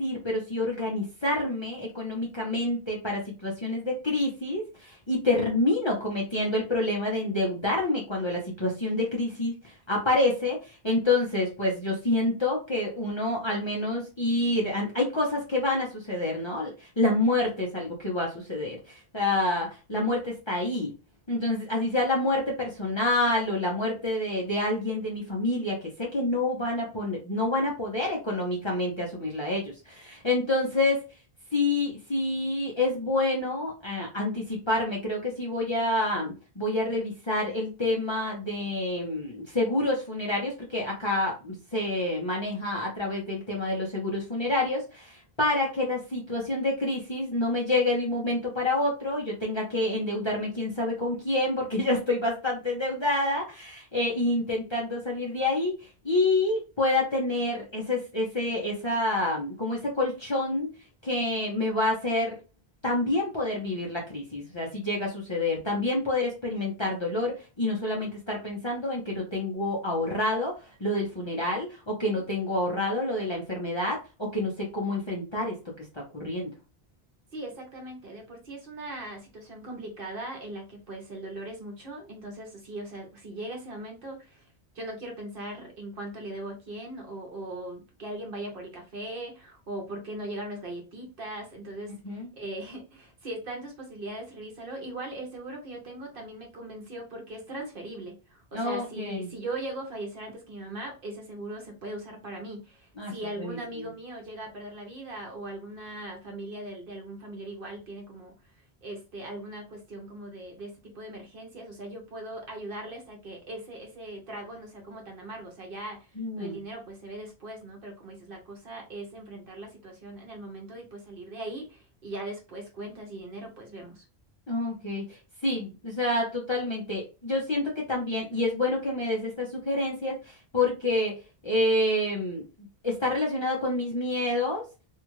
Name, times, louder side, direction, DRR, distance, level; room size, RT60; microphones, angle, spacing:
voice 1, 0.0-20.9 21.3-31.0 31.5-60.7 61.0-62.4 62.8-75.6 75.9-76.5 92.0-92.3 98.5-99.3 103.0-103.1 103.4-103.9 116.2-116.6 124.5-125.0 125.4-131.1 131.4-132.4 132.8-134.6, left 2 dB, 30° left, -3 dB, 0.7 m, -28 dB
voice 2, 77.3-84.4 84.7-108.3 108.8-124.0, right 1 dB, 60° right, 1 dB, 1.1 m, -39 dB
2.7 x 2.4 x 3.0 m, 0.30 s
omnidirectional pair, 1.1 m